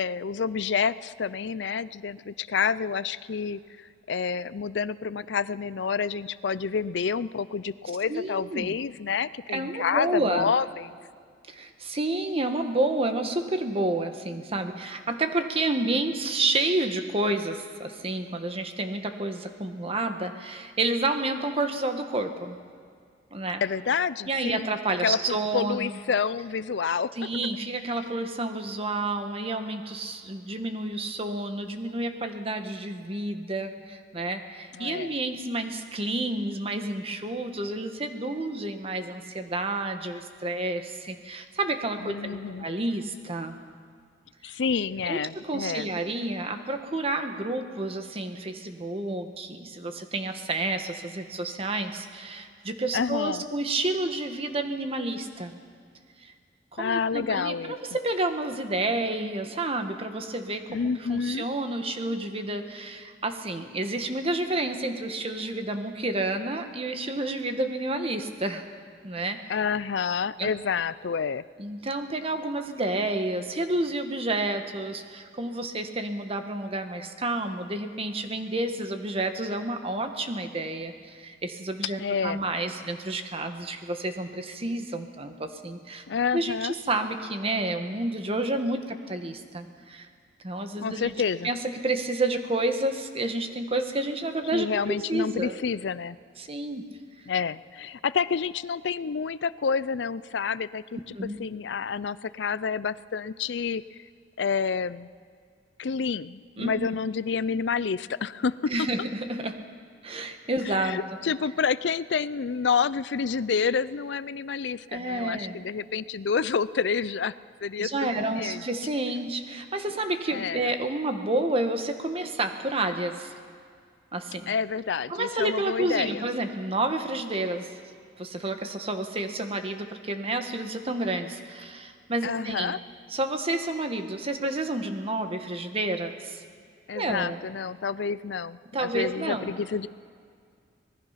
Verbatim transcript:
É, os objetos também, né, de dentro de casa, eu acho que, eh, mudando para uma casa menor, a gente pode vender um pouco de coisa, Sim, talvez, né, que tem é em uma casa, boa. móveis. Sim, é uma boa, é uma super boa, assim, sabe. Até porque ambientes cheio de coisas, assim, quando a gente tem muita coisa acumulada, eles aumentam o cortisol do corpo, né. É verdade? E aí Sim, atrapalha aquela po sono. poluição visual. Sim, fica aquela poluição visual, aí aumenta o s diminui o sono, diminui a qualidade de vida, né. E É. ambientes mais cleans, mais enxutos, eles reduzem mais a ansiedade, o estresse. Sabe aquela coisa Uhum. minimalista? Sim, Eu te é, é. aconselharia a procurar grupos, assim, no Facebook, se você tem acesso a essas redes sociais, de pessoas Aham. com estilo de vida minimalista. Ah, Comentando ali, legal para você isso. pegar umas ideias, sabe, para você ver como que Uhum. funciona o estilo de vida. Assim, existe muita diferença entre o estilo de vida muquirana e o estilo de vida minimalista, né. Aham, exato, é. Então pegar algumas ideias, reduzir objetos, como vocês querem mudar para um lugar mais calmo, de repente vender esses objetos é uma ótima ideia. Esses objetos a É. mais dentro de casa, de que vocês não precisam tanto assim. Porque a gente Aham. sabe que, né, o mundo de hoje é muito capitalista. Então, às vezes, Com a gente certeza. pensa que precisa de coisas e a gente tem coisas que a gente na Que verdade não realmente não precisa. precisa, né. Sim. É. Até que a gente não tem muita coisa não, sabe, até que, tipo Uhum. assim, a a nossa casa é bastante, eh, clean, mas eu Uhum. não diria minimalista. Exato. Tipo, para quem tem nove frigideiras, não é minimalista, né, eu acho que de É. repente duas ou três já seria Já era o suficiente. suficiente. Mas você sabe que, É. eh, uma boa é você começar por áreas, assim. É verdade, Começa isso é ali uma pela boa cozinha, por ideia. exemplo, nove frigideiras, você falou que é só só você e o seu marido, porque, né, os filhos já estão grandes. Mas, assim, Aham. só você e seu marido, vocês precisam de nove frigideiras? Exato, Meu, não, talvez não. Às talvez vezes a não. preguiça de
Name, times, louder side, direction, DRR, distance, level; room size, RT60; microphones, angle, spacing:
voice 1, 0.0-10.9 23.6-24.8 25.0-27.1 34.8-35.1 42.0-42.7 44.4-45.9 52.9-53.4 56.8-57.7 60.7-61.5 69.5-71.4 82.0-82.4 86.1-86.7 90.8-91.5 94.5-96.2 97.3-101.0 101.4-103.8 104.4-105.1 105.8-108.7 110.7-117.3 117.6-117.9 118.3-118.6 120.3-120.7 124.5-126.2 132.2-132.8 136.9-139.9, left 6 dB, 85° left, 17 dB, 0.5 m, -28 dB
voice 2, 8.1-8.8 9.5-10.5 11.5-22.6 23.3-23.6 24.3-26.0 27.2-43.6 44.4-44.5 45.0-55.5 56.2-56.3 56.8-60.8 61.1-68.6 69.0-69.4 70.4-70.5 71.6-86.0 86.3-90.1 90.4-91.1 91.4-95.5 96.4-96.9 101.1-101.4 106.6-106.9 108.7-109.6 110.0-111.0 114.9-115.6 117.8-123.3 124.1-124.5 125.1-127.7 128.2-132.7 133.1-136.4 136.9-137.4 138.7-139.5, right 2 dB, 35° right, 6 dB, 1.4 m, -30 dB
25.0 x 19.5 x 5.8 m, 2.2 s
head